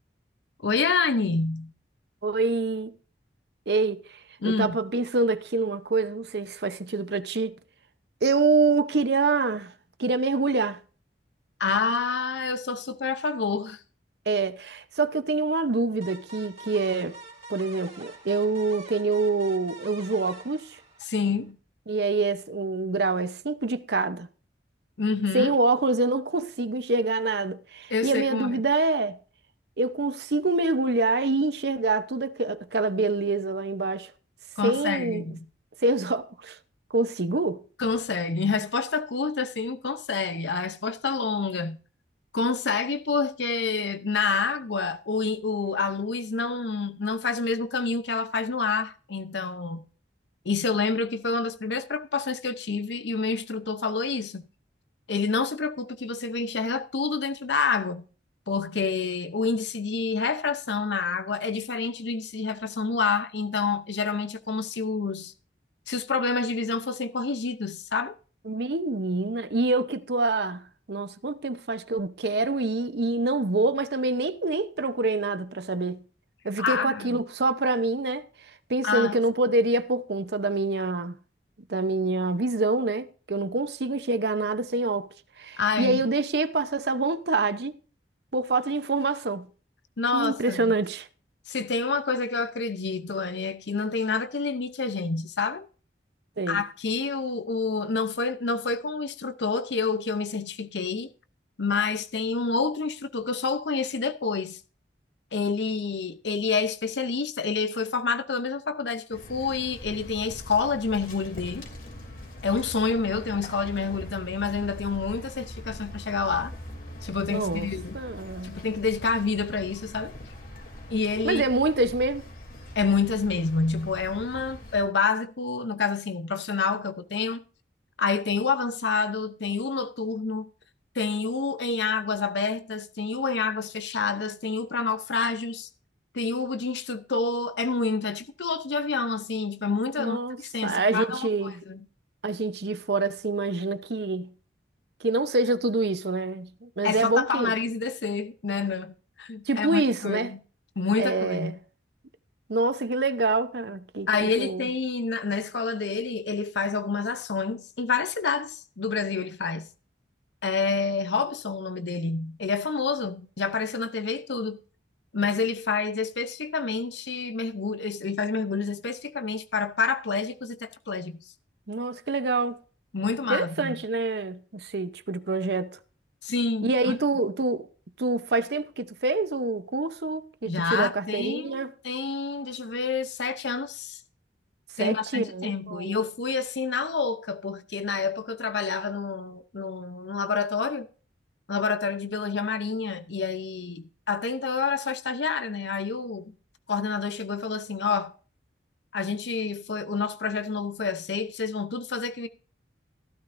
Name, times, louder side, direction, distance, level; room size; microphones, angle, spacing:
voice 1, 0.6-1.7 4.4-4.8 11.6-13.8 21.0-21.6 25.0-25.5 27.9-28.6 34.6-35.5 37.8-41.8 42.3-49.8 50.4-54.4 55.1-58.0 58.5-65.3 65.9-68.1 76.6-77.2 78.8-79.2 85.6-86.1 90.0-90.7 91.5-95.7 96.5-101.1 101.6-104.6 105.3-111.6 112.4-116.5 117.0-118.0 118.4-120.1 120.9-121.4 122.8-127.4 128.0-130.5 130.9-135.7 136.1-141.3 141.7-141.9 146.8-150.4 150.8-151.6 154.1-159.7 160.4-164.6 165.1-171.2 172.9-173.8 176.2-177.0 180.4-184.0 184.8-190.9 191.5-196.3 196.7-198.1 198.9-202.3, left 4 dB, 80° left, 0.7 m, -28 dB
voice 2, 2.2-3.0 3.7-4.0 4.4-7.6 8.2-9.7 10.0-10.8 14.3-17.1 17.5-20.8 21.9-24.3 25.3-29.2 29.8-34.1 34.6-35.2 35.8-36.6 36.9-37.6 68.5-76.0 76.4-78.2 78.7-81.1 81.7-85.1 85.4-87.8 88.3-89.5 90.1-91.1 96.4-96.6 117.3-117.7 117.9-118.5 121.2-122.2 140.0-140.4 140.6-141.6 142.2-144.3 145.0-147.5 149.5-150.3 151.0-151.5 152.5-154.7 171.7-172.5 173.3-175.8 176.6-177.7 178.0-181.7 184.8-186.0, right 3 dB, 70° right, 0.8 m, -26 dB
sound 1, 16.0-21.4, right 2 dB, 35° right, 2.7 m, -45 dB
sound 2, 109.1-124.8, left 1 dB, 50° left, 2.9 m, -42 dB
15.0 x 13.0 x 2.6 m
head